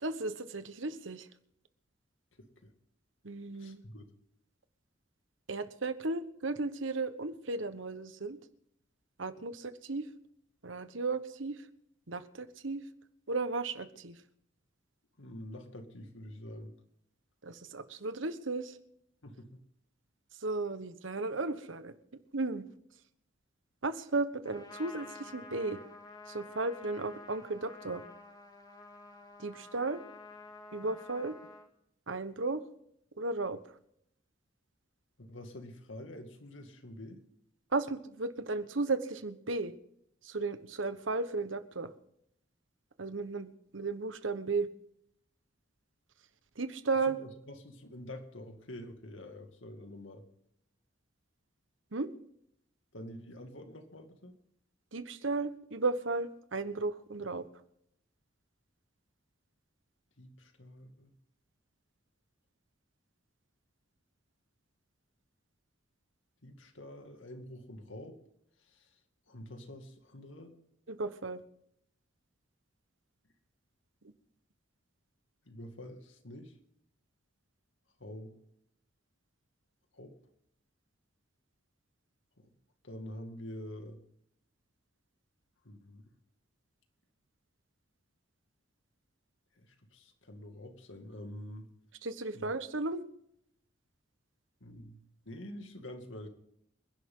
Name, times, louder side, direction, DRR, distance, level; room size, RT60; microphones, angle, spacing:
voice 1, 0.0-1.3 3.2-3.8 5.5-8.4 9.2-10.0 10.6-11.6 12.1-12.8 13.3-14.2 17.4-18.8 20.4-21.9 22.3-22.6 23.8-25.8 26.3-28.0 29.4-30.0 30.7-31.4 32.1-32.6 33.2-33.6 37.7-39.7 40.2-41.9 43.0-44.7 46.6-47.2 51.9-52.1 54.9-57.4 70.9-71.4 92.0-93.0, right 3 dB, 80° right, 12 dB, 1.2 m, -34 dB
voice 2, 2.4-2.7 3.5-4.0 15.2-16.7 19.2-19.6 35.2-37.2 47.1-50.2 52.9-54.3 60.2-61.1 66.4-68.2 68.6-69.0 69.3-70.6 75.5-76.5 78.0-78.3 79.9-80.2 82.4-82.5 82.8-84.0 85.6-86.0 89.6-91.7 92.3-92.5 94.6-95.0 95.3-96.3, left 1 dB, 85° left, 5 dB, 2.3 m, -47 dB
Trumpet, 24.4-31.7, left 3 dB, 20° left, 2.2 m, -50 dB
27.0 x 11.0 x 3.8 m, 0.73 s
head